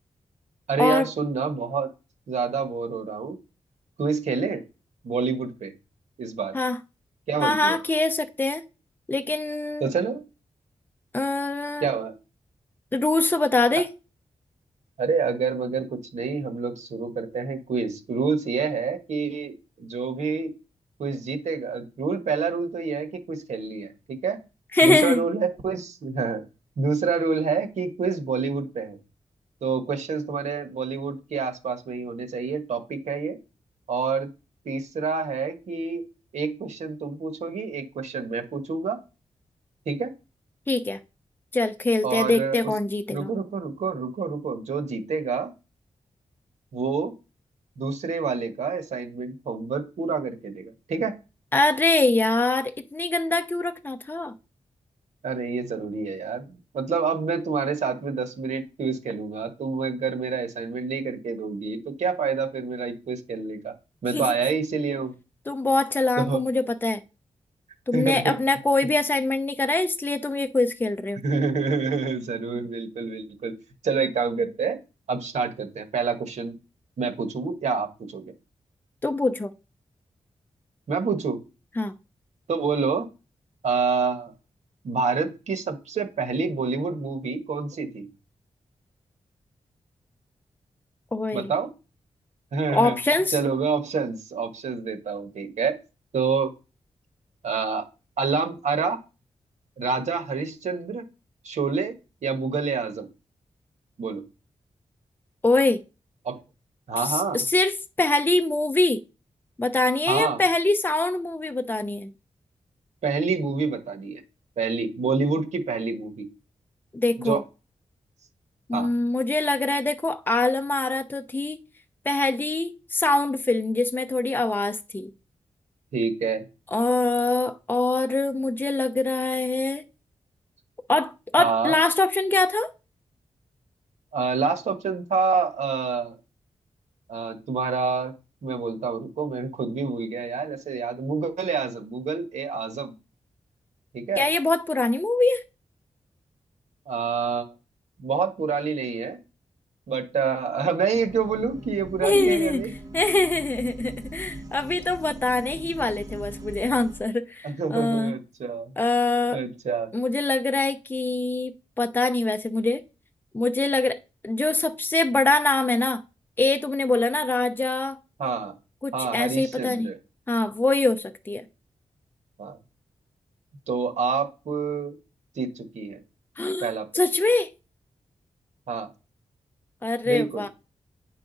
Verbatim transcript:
अरे यार और सुन ना, बहुत ज्यादा बोर हो रहा हूँ। क्विज खेलें बॉलीवुड पे इस बार, हाँ क्या हाँ बोलती है? हाँ खेल सकते हैं, लेकिन तो चलो। क्या हुआ? रूल्स तो बता दे। अ- अरे अगर मगर कुछ नहीं, हम लोग शुरू करते हैं क्विज। रूल्स ये है कि जो भी क्विज जीतेगा, रूल पहला रूल तो ये है कि क्विज खेलनी है, ठीक है। दूसरा रूल है क्विज हाँ, दूसरा रूल है कि क्विज बॉलीवुड पे है। तो क्वेश्चंस तुम्हारे बॉलीवुड के आसपास में ही होने चाहिए, टॉपिक है ये। और तीसरा है कि एक क्वेश्चन तुम पूछोगी, एक क्वेश्चन मैं पूछूंगा, ठीक है। ठीक है, चल खेलते हैं, और देखते हैं उस कौन जीतेगा। रुको रुको रुको रुको रुको, जो जीतेगा वो दूसरे वाले का असाइनमेंट होमवर्क पूरा करके देगा, ठीक है। अरे यार, इतनी गंदा क्यों रखना था? अरे ये जरूरी है यार। मतलब अब मैं तुम्हारे साथ में दस मिनट क्विज खेलूंगा, तुम अगर मेरा असाइनमेंट नहीं करके दोगी तो क्या फायदा फिर मेरा क्विज खेलने का। मैं तो आया ही इसीलिए हूँ। तुम बहुत चालाक हो, तो मुझे पता है। तुमने अपना कोई भी असाइनमेंट नहीं करा है, इसलिए तुम ये क्विज खेल रहे हो। जरूर, बिल्कुल बिल्कुल। चलो एक काम करते हैं, अब स्टार्ट करते हैं। पहला क्वेश्चन मैं पूछूंगा या आप पूछोगे? तुम पूछो। मैं पूछूं? हाँ। तो बोलो, आ, भारत की सबसे पहली बॉलीवुड मूवी कौन सी थी? ओए। बताओ। ऑप्शंस। चलो मैं ऑप्शंस ऑप्शंस देता हूँ, ठीक है। तो आ, अलाम आरा, राजा हरिश्चंद्र, शोले या मुगले आजम? बोलो। ओए, अब हाँ स- हाँ सिर्फ पहली मूवी बतानी है या हाँ, पहली साउंड मूवी बतानी है? पहली मूवी बतानी है। पहली बॉलीवुड की पहली मूवी देखो, जो, हाँ। हम्म, मुझे लग रहा है, देखो, आलम आरा तो थी पहली साउंड फिल्म जिसमें थोड़ी आवाज थी। ठीक है। और और मुझे लग रहा है, और और हाँ, लास्ट ऑप्शन क्या था? लास्ट ऑप्शन था अ, अ, तुम्हारा, मैं बोलता हूँ, रुको मैं खुद भी भूल गया यार, ऐसे याद, मुगल ए आजम, मुगल ए आजम, ठीक है। क्या ये बहुत पुरानी मूवी है? अ, बहुत पुरानी नहीं है, बट मैं ये क्यों बोलूं कि ये पुरानी है या नहीं। अभी तो बताने ही वाले थे बस मुझे आंसर। अ, अच्छा अ, अच्छा। मुझे लग रहा है कि पता नहीं, वैसे मुझे मुझे लग रहा है जो सबसे बड़ा नाम है ना, ए तुमने बोला ना, राजा हाँ कुछ हाँ, ऐसे ही, पता नहीं। हरिश्चंद्र। हाँ, वो ही हो सकती है। हाँ, तो आप जीत चुकी हैं पहला सच प्रश्न। में? हाँ, अरे बिल्कुल। वाह।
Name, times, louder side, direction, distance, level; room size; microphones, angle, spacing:
voice 1, 0.7-1.9 2.3-3.4 4.0-4.6 5.0-5.7 6.2-6.5 7.3-7.8 9.8-10.2 11.8-12.1 13.8-13.9 15.0-20.5 21.0-24.4 24.8-26.4 26.8-29.0 29.6-33.4 33.9-34.3 34.6-36.0 36.3-39.0 39.9-40.1 42.0-42.7 43.1-45.5 46.7-47.1 47.8-51.1 55.2-63.7 64.0-65.2 66.2-66.4 67.9-68.4 71.2-73.5 73.8-74.8 75.1-76.6 77.0-78.2 80.9-81.4 82.5-83.1 83.6-84.3 84.8-88.1 91.3-91.7 92.5-93.0 93.3-95.7 96.1-96.5 97.4-97.8 98.2-99.0 99.8-101.0 101.4-101.9 102.2-103.1 104.0-104.2 106.2-106.4 106.9-107.4 110.1-110.4 113.0-114.2 114.6-116.3 117.2-117.4 118.7-118.9 125.9-126.4 131.4-131.8 134.1-136.2 137.1-138.1 138.4-142.9 143.9-144.3 146.9-147.5 148.0-149.2 149.9-152.7 157.4-158.7 159.3-159.9 168.2-168.5 168.9-170.0 172.4-172.6 173.7-175.0 175.3-176.0 176.6-176.9 178.7-178.9 180.0-180.5, right 5 dB, 80° right, 1.2 m, -27 dB
voice 2, 7.4-8.6 9.1-9.9 11.1-11.9 12.9-13.9 24.7-25.2 40.7-41.0 41.5-43.3 51.5-54.3 64.1-64.3 65.5-67.0 67.9-71.2 79.0-79.5 81.8-81.9 91.1-91.5 92.7-93.4 105.4-105.8 107.0-109.0 109.6-112.1 116.9-117.4 118.7-121.6 122.1-125.1 126.7-129.8 130.9-132.7 144.2-145.4 152.0-152.6 152.9-158.1 158.8-159.4 159.9-162.8 163.3-164.0 164.2-166.0 166.4-168.0 168.8-169.9 170.3-171.4 176.4-176.7 176.9-177.5 179.8-180.5, left 2 dB, 15° left, 0.6 m, -24 dB
sound 1, 150.9-157.0, right 1 dB, 30° right, 1.5 m, -41 dB
9.7 x 4.8 x 3.9 m
wide cardioid pair, 100°, 12 cm